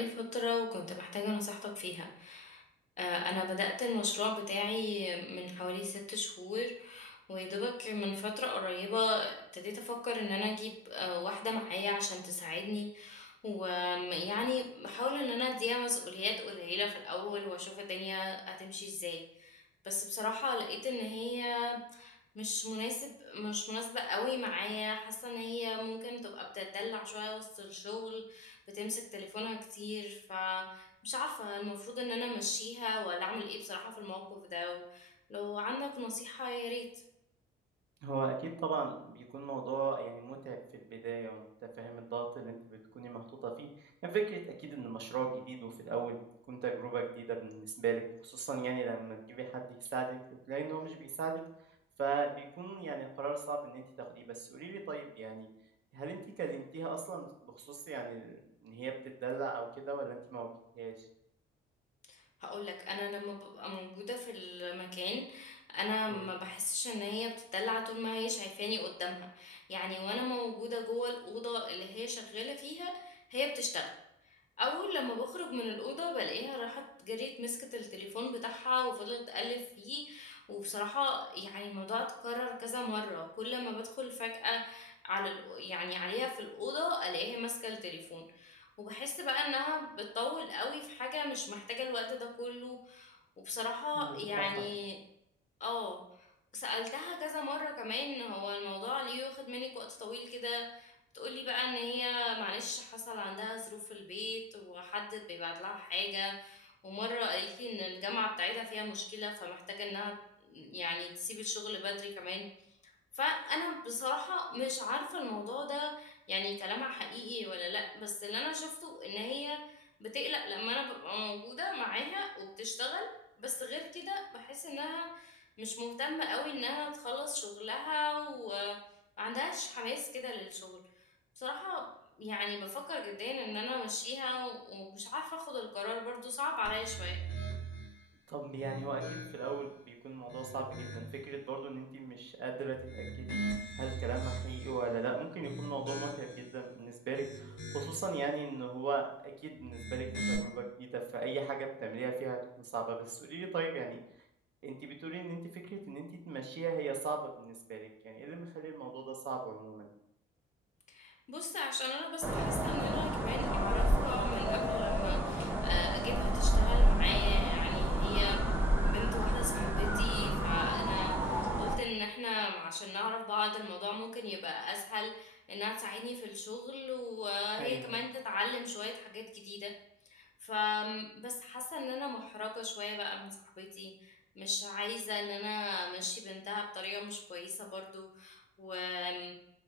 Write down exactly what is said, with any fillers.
فترة وكنت محتاجة نصيحتك فيها. آآ أنا بدأت المشروع بتاعي من حوالي ست شهور، ويا دوبك من فترة قريبة ابتديت أفكر إن أنا أجيب آآ واحدة معايا عشان تساعدني، وآمم يعني باحاول إن أنا أدّيها مسؤوليات قليلة في الأول وأشوف الدنيا هتمشي إزاي. بس بصراحة لقيت إن هي مش مناسب مش مناسبة أوي معايا، حاسة إن هي ممكن تبقى بتتدلع شوية وسط الشغل، بتمسك تليفونها كتير، فمش عارفة المفروض إن أنا أمشّيها والّا أعمل إيه بصراحة في الموقف ده، ولو عندك نصيحة يا ريت. هو أكيد طبعًا بيكون موضوع يعني مُتعب في البداية، ومتفهم الضغط اللي أنتِ بتكوني محطوطة فيه، يعني فكرة أكيد إن مشروع جديد وفي الأول بتكون تجربة جديدة بالنسبة لِك، خصوصًا يعني لمّا تجيبي حد يساعدِك وتلاقي إن هو مش بيساعدِك، فبيكون يعني قرار صعب إن أنتِ تاخديه. بس قولي لي طيب يعني هل أنتِ كلمتيها أصلًا بخصوص يعني ال إن هي بتتدلع أو كده والّا أنتِ ما واجهتيهاش؟ هاقول لك، أنا لمّا بابقى موجودة في المكان، أنا إمم، ما باحسّش إن هي بتدلّع طول ما هي شايفاني قدّامها، يعني وأنا موجودة جوّه الأوضة اللي هي شغّالة فيها، هي بتشتغل. أول لمّا باخرج من الأوضة بالاقيها راحت جريت مسكت التليفون بتاعها وفضلت تقلِّب فيه، وبصراحة يعني الموضوع اتكرر كذا مرّة، كل ما بادخل فجأة على ال يعني عليها في الأوضة ألاقيها ماسكة التليفون، وباحس بقى إنها بتطوِّل أوي في حاجة مش محتاجة الوقت ده كلّه، وبصراحة بصراحة يعني آه، سألتها كذا مرّة كمان هو الموضوع ليه واخد منِّك وقت طويل كده؟ تقول لي بقى إن هي معلش حصل عندها ظروف في البيت وحد بيبعت لها حاجة، ومرّة قالت لي إن الجامعة بتاعتها فيها مشكلة فمحتاجة إنها يعني تسيب الشغل بدري كمان. فأنا بصراحة مش عارفة الموضوع ده يعني كلامها حقيقي والّا لأ، بس اللي أنا شُفته إن هي بتقلق لمّا أنا بابقى موجودة معاها وبتشتغل، بس غير كده باحس إنها مش مهتمة أوي إنها تخلّص شغلها وما عندهاش حماس كده للشغل. بصراحة يعني بافكّر جديًا إن أنا أمشّيها ومش عارفة آخُد القرار برضه صعب عليّا شوية. طب يعني هو أكيد في الأول بيكون الموضوع صعب جدًا، فكرة برضه إن أنتِ مش قادرة تتأكدي هل كلامها حقيقي والّا لأ، ممكن يكون موضوع متعب جدًا بالنسبة لِك، خصوصًا يعني إن هو أكيد بالنسبة لِك دي تجربة جديدة، فأي حاجة بتعمليها فيها هتكون صعبة. بس قولي لي طيب يعني أنتِ بتقولي إن أنتِ فكرة إن أنتِ تمشّيها هي صعبة بالنسبة لِك، يعني إيه اللي مخلّي الموضوع ده صعب عمومًا؟ بُص، عشان أنا بس حاسة إن أنا كمان أعرفها من قبل لمّا آآ أجيبها تشتغل معايا، يعني هي بنت واحدة صاحبتي، فأنا قُلت إن إحنا عشان نعرف بعض الموضوع ممكن يبقى أسهل إنها تساعدني في الشغل، وهي أيوه. كمان تتعلم شوية حاجات جديدة. فآمم، بس حاسة إن أنا مُحرَجة شوية بقى من صاحبتي، مش عايزة إن أنا أمشّي بنتها بطريقة مش كويسة برضه، وآمم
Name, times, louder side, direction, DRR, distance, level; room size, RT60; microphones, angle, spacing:
voice 1, 0.0-2.6 3.0-36.8 62.1-73.9 74.6-93.2 93.4-95.0 95.6-96.3 96.5-110.1 110.5-112.4 112.8-123.1 123.4-128.8 129.2-130.8 131.4-131.8 132.2-137.2 160.9-179.7 180.1-183.3 183.6-189.3, left 4 dB, 40° left, 3 dB, 0.6 m, -37 dB
voice 2, 38.0-41.5 41.8-50.2 50.5-51.4 52.0-55.5 55.9-58.9 59.2-60.9 66.1-66.2 94.0-94.6 138.3-143.4 143.8-154.0 154.6-159.9 177.6-177.9, right 5 dB, 60° right, 3 dB, 0.5 m, -39 dB
sound 1, 136.6-137.9 138.5-139.6 140.1-141.2 142.7-144.8 145.3-146.5 147.0-148.1 149.6-150.4, right 3 dB, 80° left, 0.7 m, -41 dB
sound 2, 162.2-171.8, right 1 dB, 10° right, 0.5 m, -30 dB
3.0 x 2.2 x 2.8 m, 0.77 s
cardioid pair, 90°, 20 cm